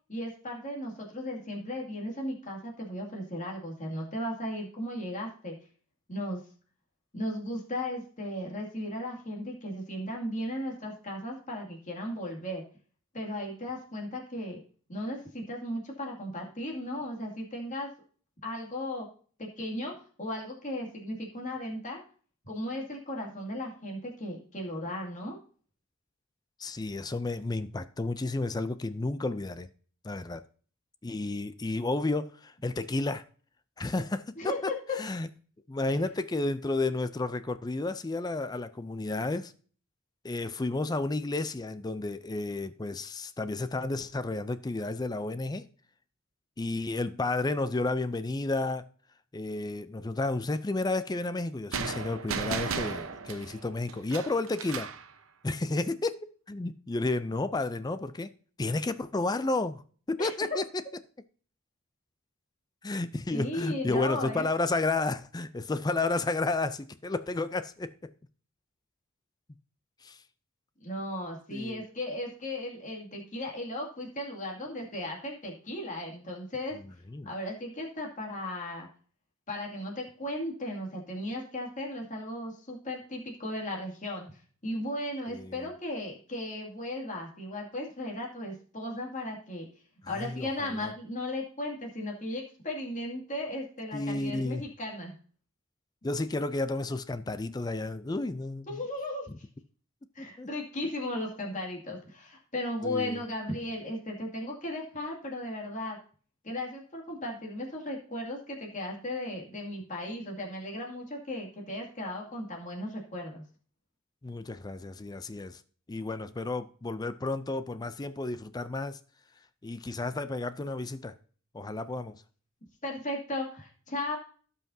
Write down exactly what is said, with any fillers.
Y es parte de nosotros el siempre vienes a mi casa, te voy a ofrecer algo, o sea, no te vas a ir como llegaste. Nos, nos gusta este recibir a la gente y que se sientan bien en nuestras casas para que quieran volver. Pero ahí te das cuenta que no necesitas mucho para compartir, ¿no? O sea, si tengas algo pequeño o algo que significa una venta, ¿cómo es el corazón de la gente que, que lo da, ¿no? Sí, eso me, me impactó muchísimo, es algo que nunca olvidaré, la verdad. Y, y obvio, el tequila. Imagínate que dentro de nuestro recorrido así a la, a las comunidades, eh, fuimos a una iglesia en donde eh, pues también se estaban desarrollando actividades de la O N G y el padre nos dio la bienvenida. Eh, nos preguntaba, ¿usted es primera vez que viene a México? Yo, sí, señor, primera vez que, que visito México. Y ya probó el tequila. Y yo le dije, no, padre, no, ¿por qué? Tiene que probarlo. Y yo, Sí, yo, bueno, esto no, es es palabra sagrada, esto es palabra sagrada, así que lo tengo que hacer. No, sí, es Sí. que es que el, el tequila, y luego fuiste al lugar donde se hace el tequila, entonces, Imagínate. ahora sí que hasta para, para que no te cuenten, o sea, tenías que hacerlo, es algo súper típico de la región. Y bueno, espero Sí. que, que vuelvas, igual puedes traer a tu esposa para que ahora sí Ay, ya nada más ojalá. no le cuentes, sino que ella experimente este, la calidez Sí. mexicana. Yo sí quiero que ella tome sus cantaritos allá. Uy, no. Riquísimos los cantaritos. Pero bueno, Sí. Gabriel, este, te tengo que dejar, pero de verdad, gracias por compartirme esos recuerdos que te quedaste de, de mi país. O sea, me alegra mucho que, que te hayas quedado con tan buenos recuerdos. Muchas gracias, sí, así es. Y bueno, espero volver pronto por más tiempo, disfrutar más y quizás hasta pegarte una visita. Ojalá podamos. Perfecto. Chao.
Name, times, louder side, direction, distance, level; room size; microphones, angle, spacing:
voice 1, 0.1-5.6 6.1-6.4 7.1-12.6 13.1-14.6 14.9-17.9 18.4-19.1 19.4-22.0 22.4-25.4 34.4-35.0 60.2-60.3 63.3-64.4 70.8-76.8 77.2-78.9 79.5-89.7 90.1-95.2 98.7-99.3 100.2-106.0 106.4-113.4 122.8-124.2, left 1 dB, 35° left, 2.3 m, -36 dB
voice 2, 26.6-29.7 30.0-30.4 31.0-33.2 33.8-34.3 34.9-35.3 35.7-39.5 40.2-45.6 46.6-48.8 49.3-54.9 55.4-56.2 56.5-58.3 58.6-60.6 62.8-68.1 70.0-70.2 71.5-71.8 77.1-77.3 85.3-85.7 90.0-90.9 93.9-94.6 96.0-98.8 99.3-99.4 100.2-100.5 102.8-103.2 114.2-115.6 115.9-119.0 119.6-121.1 121.5-122.2, left 2 dB, 20° left, 0.4 m, -32 dB
sound 1, 51.7-55.1, right 5 dB, 75° right, 0.9 m, -35 dB
17.0 x 5.7 x 2.7 m
head